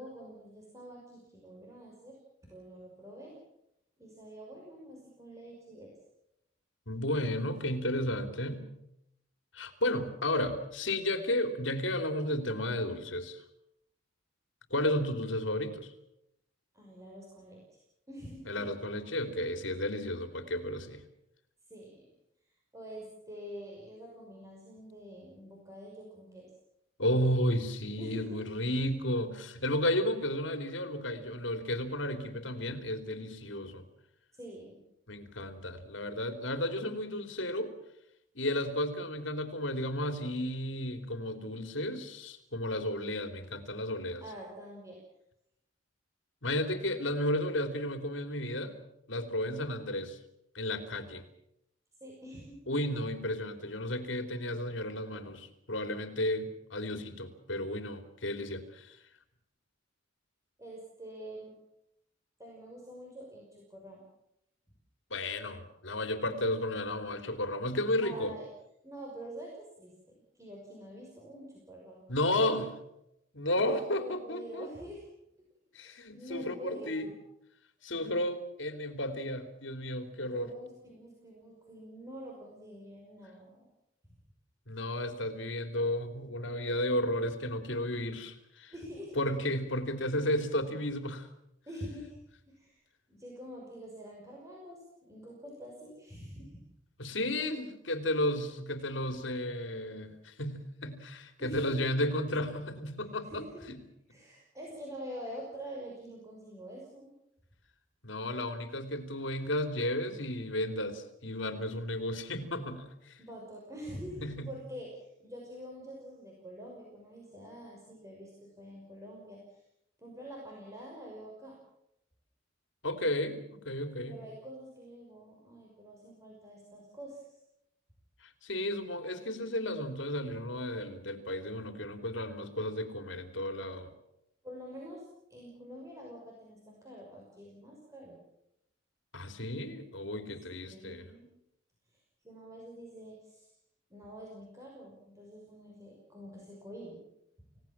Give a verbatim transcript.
Cuando yo estaba aquí, que volvieron a hacer, pues me lo probé y sabía bueno, así con leche y eso. Bueno, qué interesante. Bueno, ahora, sí, ya que, ya que hablamos del tema de dulces, ¿cuáles son tus dulces favoritos? Ah, el arroz con leche. El arroz con leche, ok, sí es delicioso, ¿para qué? Pero sí. Sí. O este, esa combinación de bocadillo con queso. Uy, sí, es muy rico. El bocadillo con queso es una delicia, el bocadillo, lo- el queso con arequipe también es delicioso. Sí. Me encanta. La verdad, la verdad yo soy muy dulcero y de las cosas que más me encanta comer, digamos así, como dulces, como las obleas, me encantan las obleas. Ah, también. Imagínate que las mejores obleas que yo me he comido en mi vida, las probé en San Andrés, en la calle. Sí. Uy, no, impresionante. Yo no sé qué tenía esa señora en las manos. Probablemente adiosito, pero uy, no, qué delicia. Este, también me gusta mucho el chocorramo. Bueno, la mayor parte de los colombianos vamos al chocorramo. Es que es muy Ay, rico. no, pero ¿sabes qué es triste? Que yo aquí no he visto un chocorramo. No, no. No veo. No Sufro por veo. ti. Sufro en empatía. Dios mío, qué Yo horror. busco y busco y busco y no lo conseguí. No. No, estás viviendo una vida de horrores que no quiero vivir. ¿Por qué? ¿Por qué te haces esto a ti misma? Yo como que los serán cargados en Cúcuta, sí. Sí, que te los, que te los, eh, que te los lleven de contrabando. Es que no veo de otra y aquí no consigo eso. No, la única es que tú vengas, lleves y vendas y armes un negocio. Va a tocar. Porque yo aquí veo muchas cosas de Colombia, que uno dice, ah, sí, lo he visto eso allá en Colombia. Por ejemplo, la panelada la veo acá. Ok, ok, ok. Pero hay cosas que yo digo, ay, pero hacen falta estas cosas. Sí, supongo, es que ese es el asunto de salir uno del, del país de uno, que uno encuentra las mismas cosas de comer en todo lado. Por lo menos en Colombia el aguacate no es tan caro, aquí es más caro. ¿Ah, sí? Uy, qué triste. Sí. Que uno a veces dice, no, es muy caro. Entonces uno dice, como que se cohíbe.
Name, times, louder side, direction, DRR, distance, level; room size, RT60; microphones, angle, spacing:
voice 1, 0.0-2.2 2.5-3.4 4.0-5.9 16.7-17.6 18.1-18.4 21.7-22.1 22.7-26.5 28.0-28.4 34.3-34.8 44.2-45.0 52.0-52.6 60.6-61.5 62.4-64.0 68.0-68.5 68.8-69.9 70.3-72.0 73.5-75.1 75.8-77.2 80.2-83.7 88.7-89.2 91.7-92.2 92.5-92.8 93.1-96.5 101.4-101.7 103.2-103.6 104.1-107.1 113.2-119.6 120.0-121.6 124.1-127.2 134.4-138.2 140.7-141.3 141.9-142.0 142.2-143.5 143.9-147.0, equal, 15° right, -2 dB, 5.9 m, -46 dB
voice 2, 6.9-8.6 9.5-13.4 14.7-15.9 18.5-21.0 27.0-33.8 35.1-37.7 38.4-44.2 46.4-48.8 49.1-50.2 50.6-51.2 52.7-59.0 65.1-68.3 72.1-72.7 73.3-74.7 75.7-77.1 77.8-80.5 84.7-88.7 89.2-91.3 97.0-103.8 108.0-113.2 114.2-114.5 122.8-124.2 128.2-133.9 139.1-141.1, left 1 dB, 70° left, 8 dB, 3.4 m, -33 dB
29.5 x 18.0 x 7.5 m, 0.82 s
head